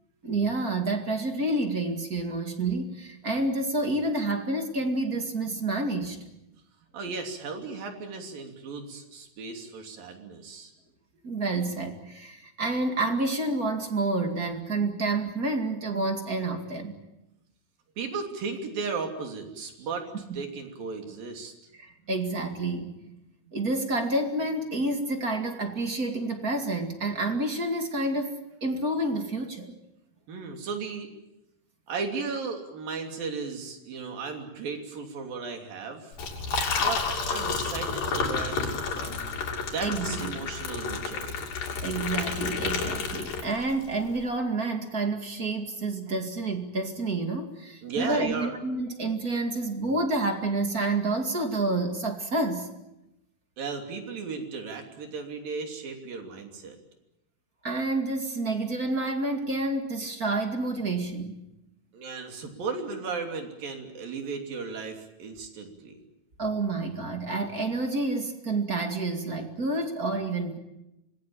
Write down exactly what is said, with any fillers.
Yeah, that pressure really drains you emotionally. And so even the happiness can be this mismanaged. Oh, yes, healthy happiness includes space for sadness. Well said. And ambition wants more than contentment wants enough then. People think they're opposites, but they can coexist. Exactly. This contentment is the kind of appreciating the present, and ambition is kind of improving the future. Hmm. So the ideal mindset is, you know, I'm grateful for what I have, but I'm excited for where I can go. That's Ex- emotional maturity. Exactly, exactly. And environment kind of shapes this destiny, destiny, you know. Your Yeah, you're environment influences both the happiness and also the success. yeah, the people you interact with every day shape your mindset. And this negative environment can destroy the motivation. And a supportive environment can elevate your life instantly. Oh my God. And energy is contagious, like good or even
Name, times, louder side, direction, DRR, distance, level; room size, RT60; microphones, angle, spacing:
voice 1, 0.2-6.2 11.2-16.9 20.3-20.4 21.7-23.0 23.5-29.8 39.8-40.4 41.8-52.7 57.6-61.4 66.4-70.6, right 2 dB, 30° right, 5 dB, 2.2 m, -29 dB
voice 2, 6.9-10.7 18.0-21.5 30.3-31.1 31.9-36.2 36.8-39.2 39.6-41.5 47.8-48.6 53.6-56.8 61.9-66.0, right 4 dB, 75° right, 4 dB, 4.8 m, -35 dB
Liquid, 36.1-43.8, left 4 dB, 70° left, 4.7 m, -30 dB
25.5 x 20.5 x 8.8 m, 0.92 s
omnidirectional pair, 4.1 m